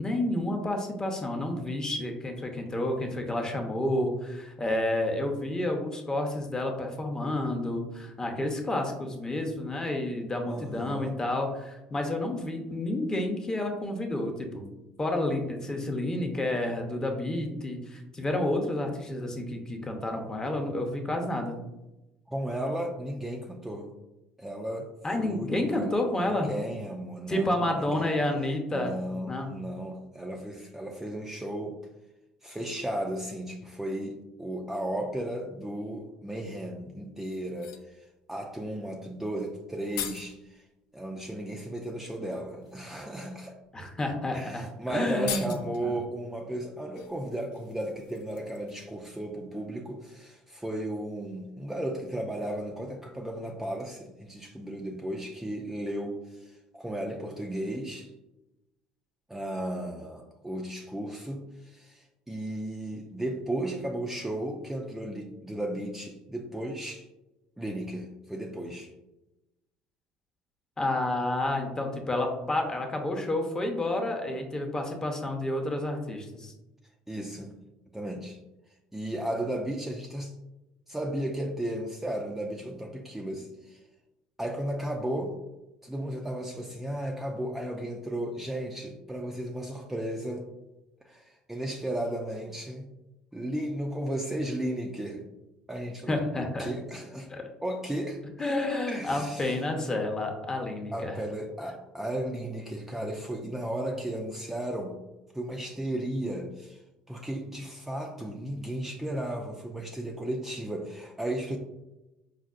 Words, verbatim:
Nenhuma participação, não vi se- quem foi que entrou, quem foi que ela chamou. É, eu vi alguns cortes dela performando, aqueles clássicos mesmo, né? E da multidão e Aham. tal, mas eu não vi ninguém que ela convidou. Tipo, fora Li- Ceci Lineker, Duda Beat, tiveram outros artistas assim que, que cantaram com ela, eu vi quase nada. Com ela, ninguém cantou. Ela Ai, foi ninguém única. cantou com ela? Ninguém, amor. Tipo a Não, Madonna e ninguém. a Anitta. Não, Não. não. Ela fez, ela fez um show fechado, assim, tipo, foi o, a ópera do Mayhem inteira. Ato um, ato dois, ato três. Ela não deixou ninguém se meter no show dela. Mas ela chamou uma pessoa. A única convidada, convidada que teve na hora que ela discursou para o público foi um, um garoto que trabalhava no Copacabana Palace. A gente descobriu depois que leu com ela em português ah, o discurso. E depois que acabou o show, que entrou Li- Duda Beat, depois Lineker. Foi depois. Ah, então, tipo, ela, pa- ela acabou o show, foi embora e aí teve participação de outros artistas. Isso, exatamente. E a Duda Beat, a gente tá- sabia que ia ter anunciado, a Duda Beat com o Top Killers. Aí quando acabou, todo mundo já tava tipo assim, ah, acabou. Aí alguém entrou, gente, pra vocês uma surpresa, inesperadamente, Lino com vocês, Lineker. A gente falou, o quê? O quê? Apenas ela, a A, Lineker. pele- a, a Lineker, cara, e foi, e na hora que anunciaram, foi uma histeria. Porque, de fato, ninguém esperava. Foi uma histeria coletiva. Aí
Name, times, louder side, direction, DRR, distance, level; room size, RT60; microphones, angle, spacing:
voice 1, 0.0-14.6 15.0-21.6 25.0-26.5 27.3-28.9 29.3-29.6 43.7-46.0 70.8-76.5 96.1-96.7 97.3-97.4 98.4-101.2, left 1 dB, 20° left, 3 dB, 0.7 m, -30 dB
voice 2, 10.5-11.2 22.3-23.9 24.4-24.9 25.2-25.9 26.2-28.1 28.7-31.8 32.4-40.6 40.9-43.6 44.3-58.1 59.3-67.0 67.6-68.9 77.1-77.5 77.9-78.4 78.9-80.4 80.9-83.8 84.4-85.4 85.8-90.4 91.0-92.9 93.3-95.2 95.7-97.3 97.6-98.2 98.9-99.6 100.9-104.9 105.3-106.8 107.1-111.6, right 1 dB, 5° right, 0 dB, 0.4 m, -35 dB
sound 1, 37.4-37.9 39.4-39.5 39.7-40.4 41.8-41.9 42.5-42.7 43.6-43.7 44.1-44.2 44.5-44.6 45.1-45.8 46.9-49.0 49.3-49.4, left 9 dB, 80° left, 0.3 m, -40 dB
4.9 x 2.1 x 2.4 m, 0.98 s
supercardioid pair, 75°, 3 cm